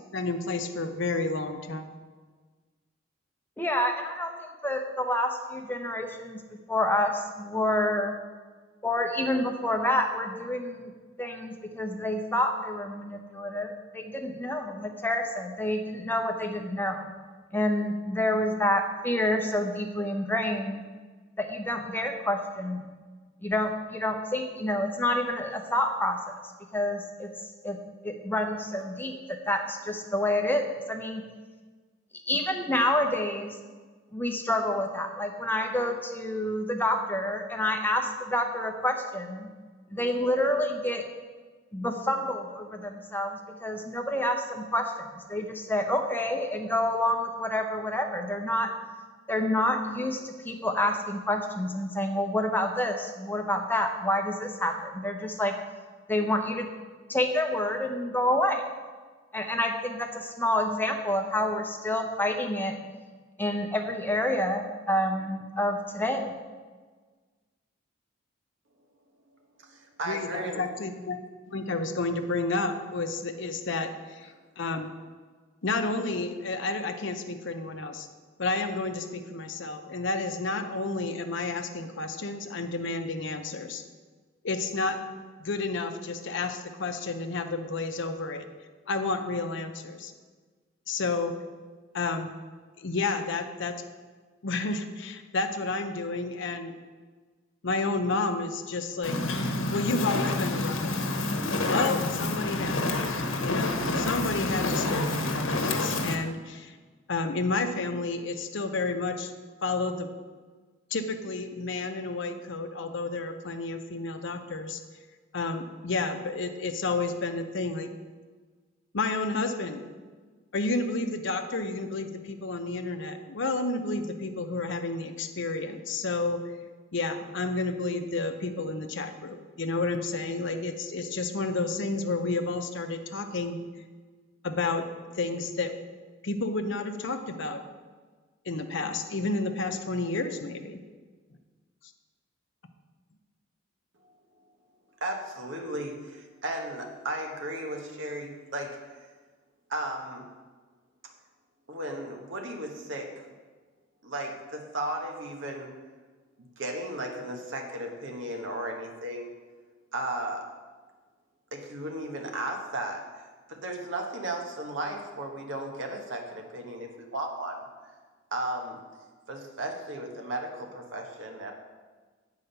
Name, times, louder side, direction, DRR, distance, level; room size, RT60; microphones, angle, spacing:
voice 1, 0.1-1.8 70.1-71.2 71.5-74.9 75.6-78.1 78.4-83.8 84.4-85.0 85.4-88.5 88.9-90.1 90.9-91.4 91.9-92.3 92.8-93.8 94.4-96.8 97.6-99.2 99.7-100.9 101.7-103.1 103.4-106.8 107.1-109.3 109.6-110.1 110.9-114.8 115.3-117.9 118.9-119.8 120.5-126.4 126.9-133.6 134.4-134.9 135.2-135.7 136.2-137.6 138.5-140.8, left 3 dB, 65° left, 6 dB, 0.7 m, -31 dB
voice 2, 3.6-6.4 6.7-8.1 8.8-10.9 11.2-17.1 17.5-20.8 21.4-22.9 23.4-26.4 26.7-27.3 27.6-27.8 28.0-29.2 29.5-31.2 32.3-33.6 34.1-39.5 39.9-41.0 41.7-48.7 49.3-55.5 56.1-56.7 57.1-58.7 59.3-62.7 63.4-66.3, left 1 dB, 10° left, 3 dB, 0.8 m, -28 dB
voice 3, 69.6-70.7 144.0-144.1 145.0-149.0 149.7-150.2 151.7-153.2 154.0-155.7 156.4-159.3 159.9-160.5 161.5-167.7 168.3-168.8 169.3-171.5, right 1 dB, 65° right, 2 dB, 1.3 m, -35 dB
Fire, 99.0-106.1, left 2 dB, 90° left, 1.0 m, -28 dB
8.5 x 4.8 x 6.8 m, 1.4 s
head